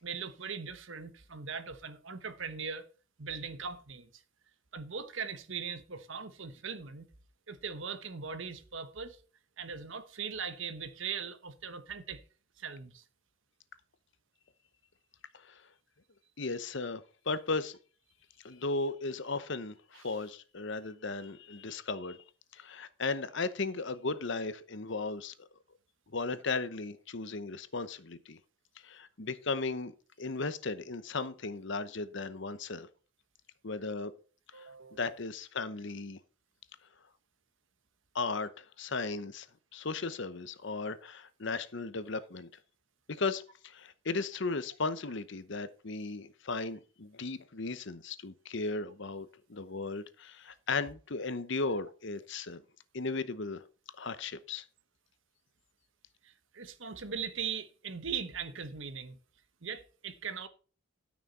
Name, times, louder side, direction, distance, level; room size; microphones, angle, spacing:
voice 1, 0.0-2.9 3.2-4.2 4.7-7.1 7.5-9.2 9.6-12.2 12.6-13.0 34.5-35.1 56.2-59.2 59.6-60.5, right 6 dB, 65° right, 1.1 m, -40 dB
voice 2, 16.4-17.8 18.4-22.2 22.5-25.5 26.1-28.4 28.8-32.9 33.6-34.1 34.6-36.2 38.1-39.5 39.7-42.5 43.1-52.6 52.9-53.6 54.0-54.6, left 3 dB, 55° left, 0.8 m, -36 dB
13.0 x 6.3 x 4.2 m
head